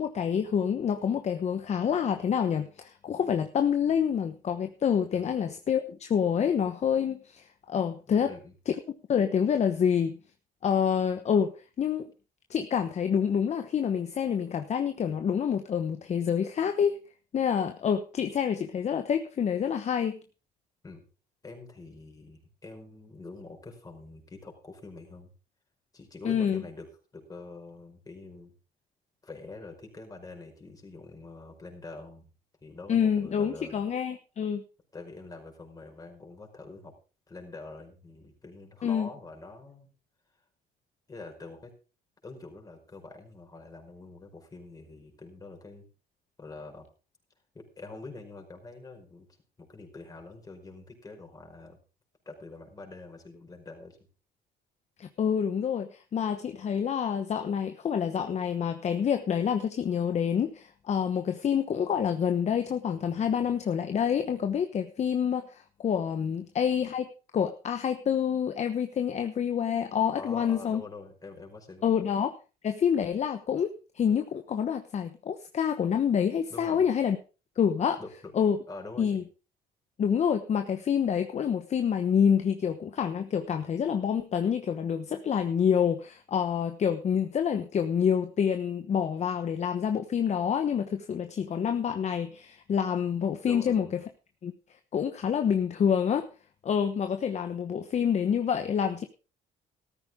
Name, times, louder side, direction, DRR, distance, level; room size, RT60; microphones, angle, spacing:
voice 1, 0.0-8.3 8.7-8.8 9.1-10.2 10.6-11.5 11.8-12.0 12.5-16.9 17.3-20.2 26.2-26.6 32.9-34.6 38.8-39.1 55.0-67.1 67.3-70.8 71.8-72.4 72.6-77.2 77.6-78.0 78.4-78.6 79.0-79.2 80.0-93.9 94.4-94.5 94.9-96.2 96.6-99.1, left 7 dB, 40° left, 8 dB, 1.1 m, -27 dB
voice 2, 8.1-8.5 20.8-21.0 21.4-25.3 25.9-28.5 29.2-32.3 32.6-33.8 34.9-36.9 37.3-39.9 41.1-41.7 42.2-45.8 46.4-46.9 47.5-49.3 49.6-51.8 52.2-54.0 66.2-66.3 70.1-72.0 76.5-76.8 78.0-78.3 78.7-79.2 93.4-93.9, left 3 dB, 20° left, 3 dB, 5.0 m, -45 dB
14.0 x 13.5 x 3.6 m, 0.34 s
cardioid pair, 110°, 17 cm